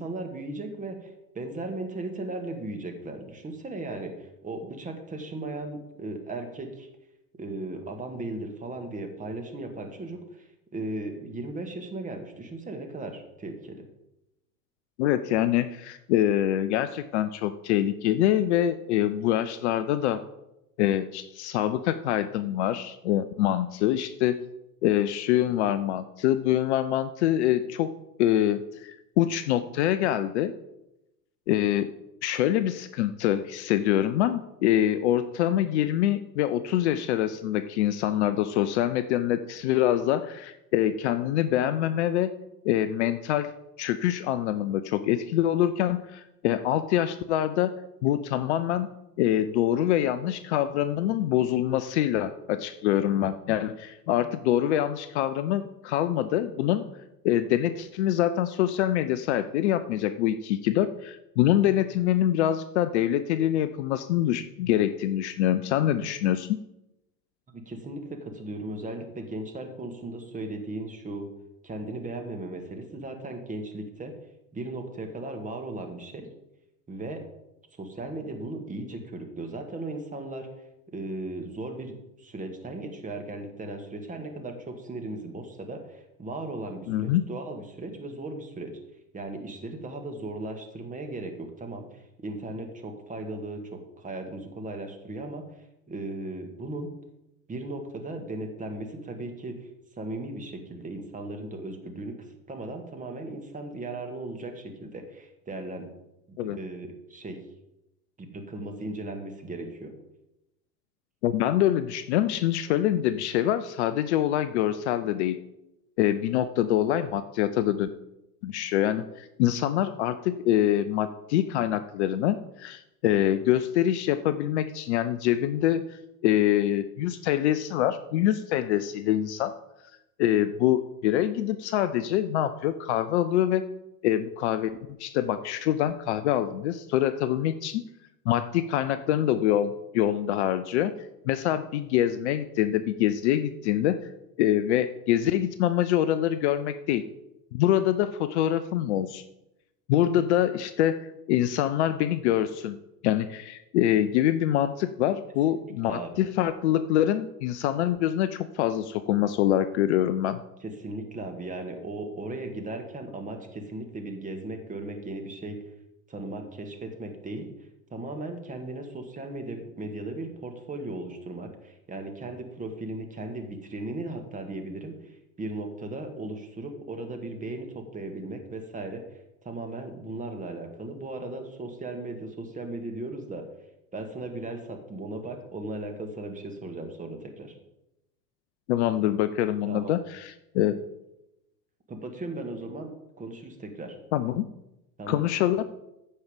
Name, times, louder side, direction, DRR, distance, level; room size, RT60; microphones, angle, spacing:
voice 1, 0.0-6.9 7.3-10.5 10.7-13.8 67.5-71.3 71.6-74.1 74.5-76.3 76.9-77.2 77.8-80.5 80.9-88.7 89.1-95.4 95.9-96.9 97.5-99.7 100.0-102.2 102.5-105.9 106.3-107.4 108.2-109.9 155.9-156.1 160.6-165.6 166.1-167.5 167.9-179.0 179.5-183.4 183.9-187.5 189.7-189.9 191.9-192.9 193.2-194.0 195.0-195.2, right 2 dB, 15° right, 5 dB, 1.8 m, -37 dB
voice 2, 15.0-20.2 20.8-24.4 24.8-27.9 28.2-30.5 31.5-31.9 32.2-42.3 42.6-43.5 43.8-47.7 48.0-48.9 49.2-56.8 57.2-66.6 86.9-87.2 106.4-106.6 111.2-115.4 116.0-117.9 118.4-129.6 130.2-133.6 134.0-137.8 138.3-140.9 141.3-144.0 144.4-147.0 147.5-149.2 149.9-152.8 153.0-160.4 188.7-190.8 194.1-194.5 195.1-195.6, left 12 dB, 45° left, 12 dB, 0.6 m, -25 dB
14.5 x 5.6 x 5.2 m, 0.89 s
figure-of-eight pair, 85°, 49 cm